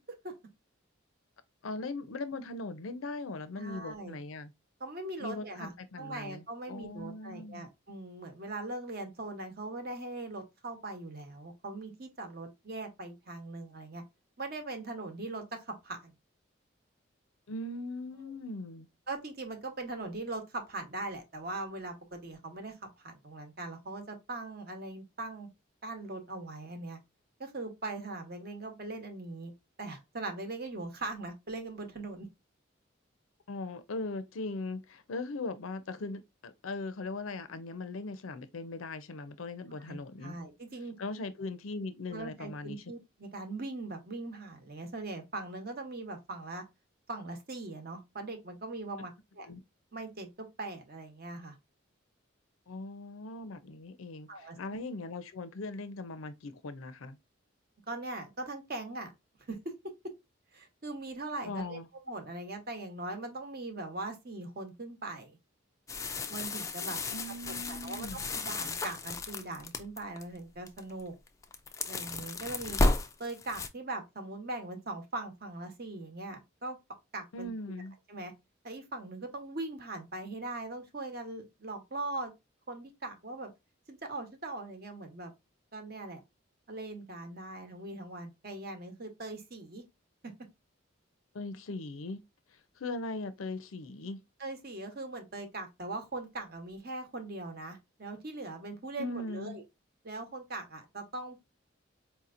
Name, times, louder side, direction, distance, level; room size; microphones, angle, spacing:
voice 1, 1.6-4.5 5.2-7.6 17.5-18.9 33.5-40.4 41.0-42.8 49.5-49.6 52.7-57.2 61.4-61.9 67.1-68.3 77.3-78.0 91.3-92.2 92.8-94.2 99.0-99.6, left 2 dB, 90° left, 0.6 m, -39 dB
voice 2, 3.6-4.2 4.8-14.0 14.4-16.1 18.2-18.3 19.1-25.5 25.8-27.0 27.4-29.5 29.8-32.3 39.8-40.9 42.1-46.6 47.1-49.5 49.9-51.6 54.3-54.8 57.9-59.1 59.5-59.7 60.5-61.8 62.1-65.4 66.3-67.0 67.5-71.1 71.8-72.8 73.2-76.8 77.1-77.5 78.1-78.3 78.6-82.3 82.7-83.5 83.9-85.3 85.7-86.2 86.7-89.8 90.2-90.3 94.4-99.6 100.0-101.4, right 2 dB, 50° right, 1.0 m, -40 dB
sound 1, 65.9-70.2 70.7-71.0 71.3-73.7, left 2 dB, 15° left, 0.3 m, -33 dB
4.5 x 2.8 x 2.5 m
head